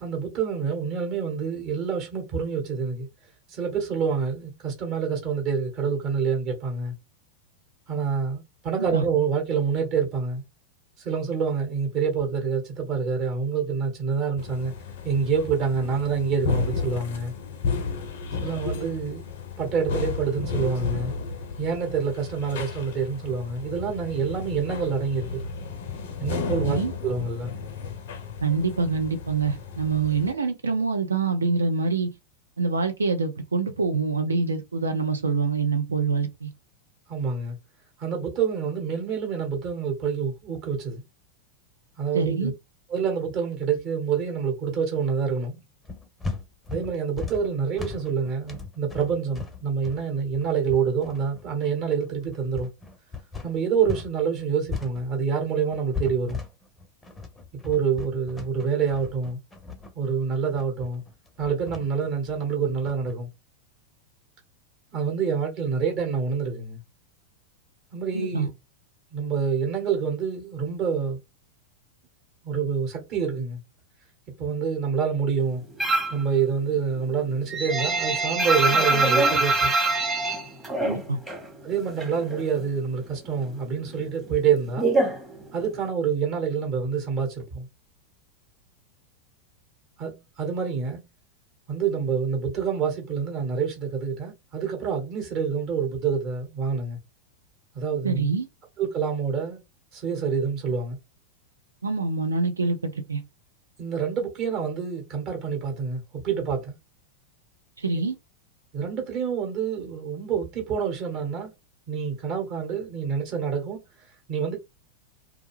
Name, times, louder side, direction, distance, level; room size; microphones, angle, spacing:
voice 1, 0.0-3.1 3.5-6.9 7.9-10.4 11.0-14.7 15.0-17.3 18.4-19.2 19.6-21.1 21.6-25.4 26.2-27.5 37.1-37.6 38.0-41.0 42.0-42.5 42.9-45.6 46.7-52.7 53.4-56.4 57.6-59.4 60.0-61.0 61.4-63.3 64.9-66.8 67.9-68.5 69.1-71.2 72.4-73.6 74.4-75.6 76.1-79.7 81.6-84.9 85.5-87.7 90.0-91.0 91.7-97.0 97.7-98.3 98.8-99.6 99.9-101.0 103.8-106.7 108.7-111.5 111.9-113.8 114.3-114.6, right 6 dB, 40° right, 1.1 m, -27 dB
sound 1, 14.4-30.3, left 4 dB, 55° left, 0.5 m, -33 dB
voice 2, 28.4-32.1 32.6-36.5 42.1-42.5 68.1-68.5 80.9-81.2 98.0-98.5 101.8-103.2 107.8-108.2, right 4 dB, 75° right, 0.5 m, -25 dB
sound 2, 45.8-54.1 54.4-63.1, left 4 dB, 10° left, 0.6 m, -37 dB
sound 3, 75.8-76.2 76.6-81.5 81.7-82.8 83.1-85.9, right 2 dB, 10° right, 0.9 m, -24 dB
2.4 x 2.2 x 3.1 m
figure-of-eight pair, 90°, 0 cm